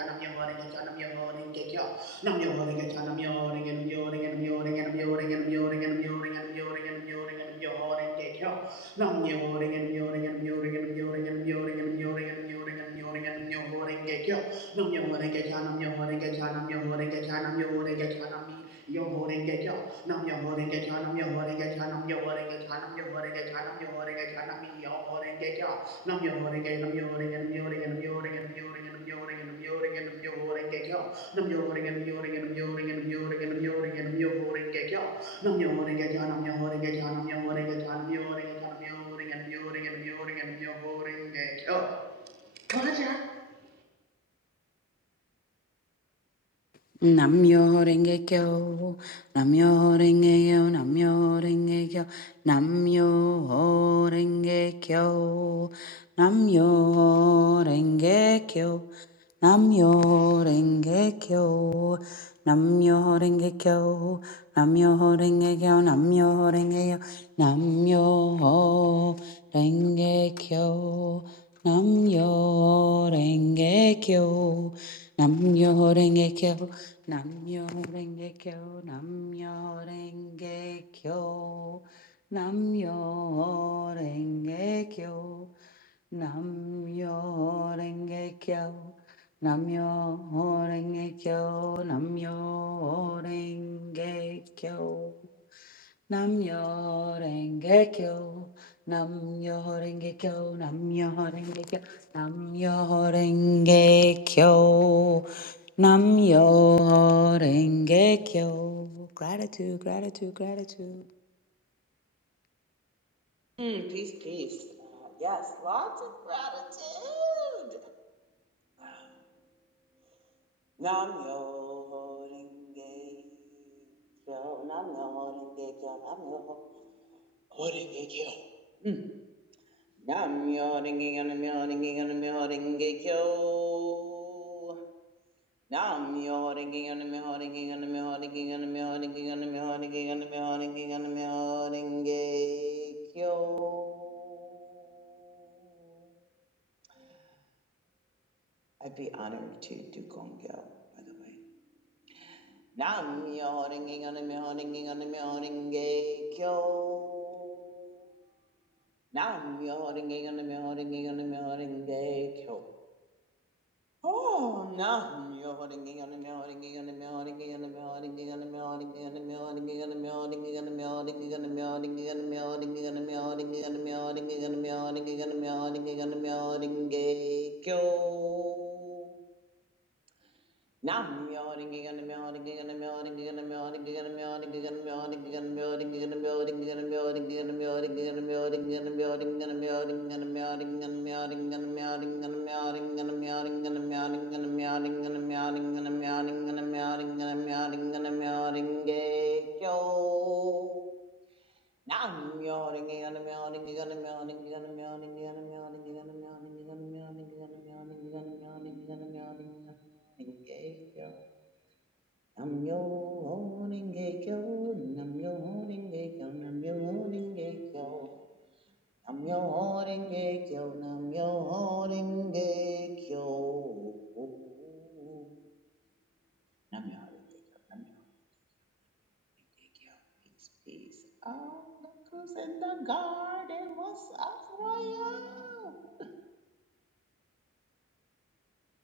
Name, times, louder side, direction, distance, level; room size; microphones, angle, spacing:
voice 1, 0.0-43.2, right 2 dB, 50° right, 5.6 m, -33 dB
voice 2, 47.0-59.0 59.4-71.2 71.6-81.8 82.3-85.5 86.1-88.9 89.4-95.1 96.1-98.5 98.9-101.8 102.1-111.1, left 2 dB, 40° left, 0.9 m, -24 dB
voice 3, 113.6-117.8 118.8-119.2 120.8-123.8 124.3-127.1 127.5-129.1 129.9-134.8 135.7-146.1 147.0-147.2 148.8-150.7 150.9-151.4 152.1-158.1 159.1-162.6 164.0-179.2 180.8-200.9 201.9-209.9 210.2-211.2 212.4-218.2 219.0-225.5 226.7-227.2 227.7-227.9 229.8-230.0 230.4-230.9 231.2-236.1, right 1 dB, 25° right, 3.2 m, -35 dB
27.5 x 22.0 x 9.6 m
head